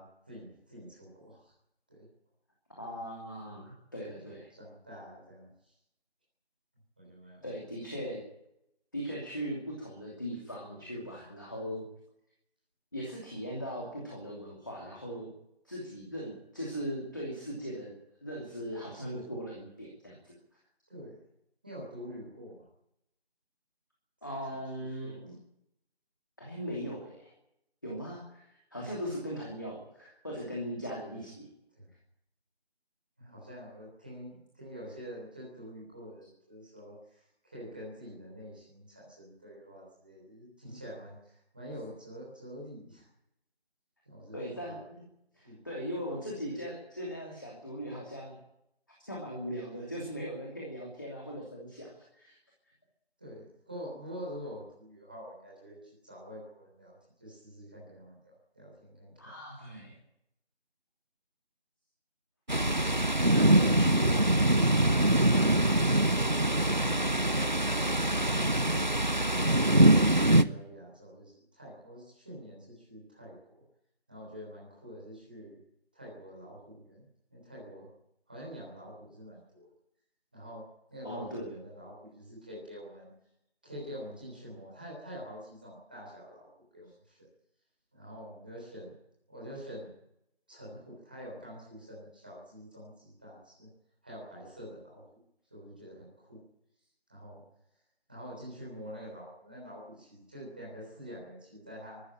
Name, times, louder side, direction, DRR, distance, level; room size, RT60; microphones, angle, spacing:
voice 1, 0.0-1.5 1.9-2.1 4.0-5.7 7.0-7.4 20.9-21.2 21.6-22.7 25.0-25.3 31.7-31.9 33.2-43.1 44.1-44.4 44.7-44.8 45.4-45.6 53.2-59.3 66.1-69.6 69.9-73.6 74.1-75.6 75.9-77.9 78.3-79.7 80.3-83.1 83.6-87.2 87.9-88.9 89.3-89.9 90.5-93.7 94.0-95.0 95.5-96.4 97.1-97.4 98.1-102.0, equal, 10° right, -5 dB, 3.5 m, -46 dB
voice 2, 2.8-4.5 7.4-8.2 8.9-11.8 12.9-15.3 15.6-17.9 18.2-20.3 24.2-25.4 26.4-27.3 27.8-31.5 44.3-45.0 45.3-48.4 49.0-52.4 59.2-59.9 62.9-65.0 65.3-65.8 81.0-81.5, equal, 20° left, -3 dB, 2.7 m, -39 dB
Thunder, 62.5-70.4, right 1 dB, 45° right, 0.9 m, -24 dB
23.5 x 13.5 x 8.8 m, 0.80 s
figure-of-eight pair, 175°, 32 cm